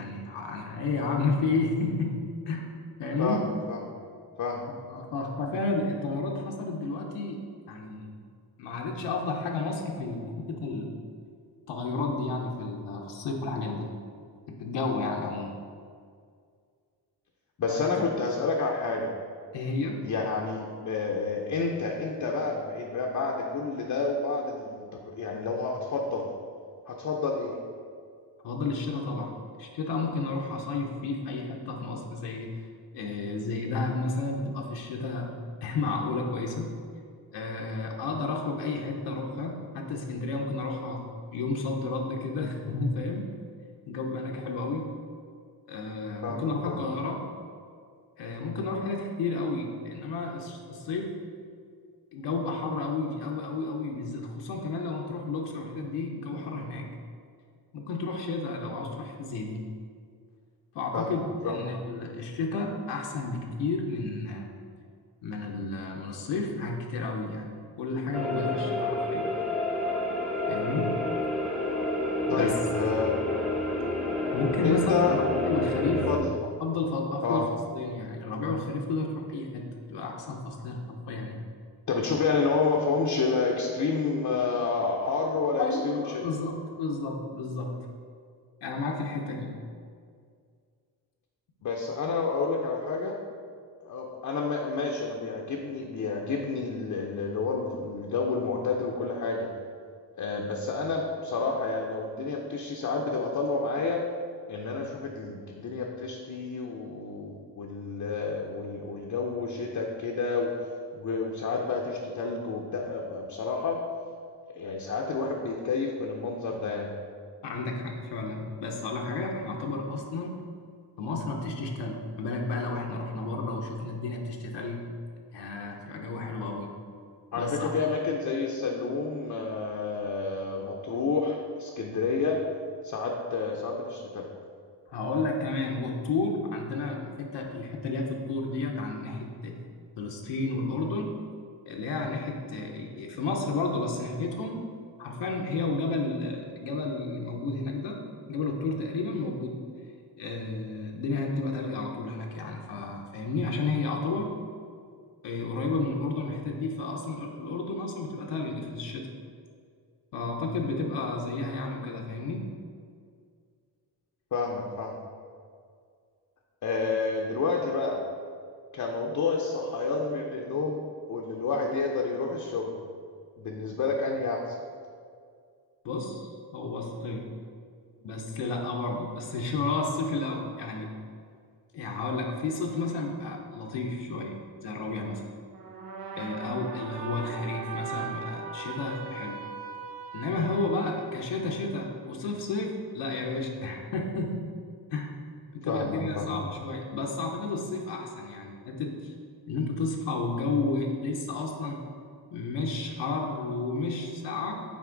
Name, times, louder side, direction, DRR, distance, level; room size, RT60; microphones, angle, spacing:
voice 1, 0.0-2.7 3.0-3.5 4.9-7.4 7.7-8.1 8.6-10.9 11.7-13.9 14.5-15.6 17.7-18.1 19.5-20.0 28.4-29.3 29.6-32.5 32.9-35.3 35.6-36.8 37.3-41.0 41.3-43.3 43.9-44.9 45.7-47.3 48.2-51.2 52.1-56.9 57.7-59.6 60.7-64.5 65.2-69.3 70.5-71.0 72.3-72.5 74.3-75.2 75.5-76.1 76.6-81.4 85.6-87.7 88.6-89.5 117.4-120.4 121.0-124.8 125.3-126.7 127.3-127.7 134.9-139.6 140.0-141.2 141.7-144.6 145.0-148.0 148.3-149.7 150.2-154.3 155.2-159.1 160.1-162.5 175.8-177.3 178.0-180.9 181.7-185.3 186.2-189.4 190.1-194.5 194.9-195.1 195.5-199.1 199.5-201.8 202.3-204.6, left 3 dB, 85° left, 0 dB, 0.8 m, -32 dB
voice 2, 17.6-19.1 20.0-26.3 26.9-27.6 46.2-46.8 60.9-61.7 72.3-73.2 74.6-75.2 76.1-76.3 77.2-77.5 81.9-86.2 91.6-93.2 93.8-99.5 100.1-104.0 104.5-110.5 110.9-113.8 114.6-116.9 127.3-132.4 132.8-134.3 164.3-164.9 166.6-168.0 168.7-170.8 171.1-172.7 173.4-174.5 195.7-196.4, left 4 dB, 50° left, 0 dB, 0.6 m, -29 dB
sound 1, 68.1-76.2, left 2 dB, ahead, 0.8 m, -29 dB
sound 2, 185.5-191.9, right 5 dB, 55° right, 0.8 m, -39 dB
6.0 x 4.1 x 3.8 m, 2.1 s
cardioid pair, 95°, 41 cm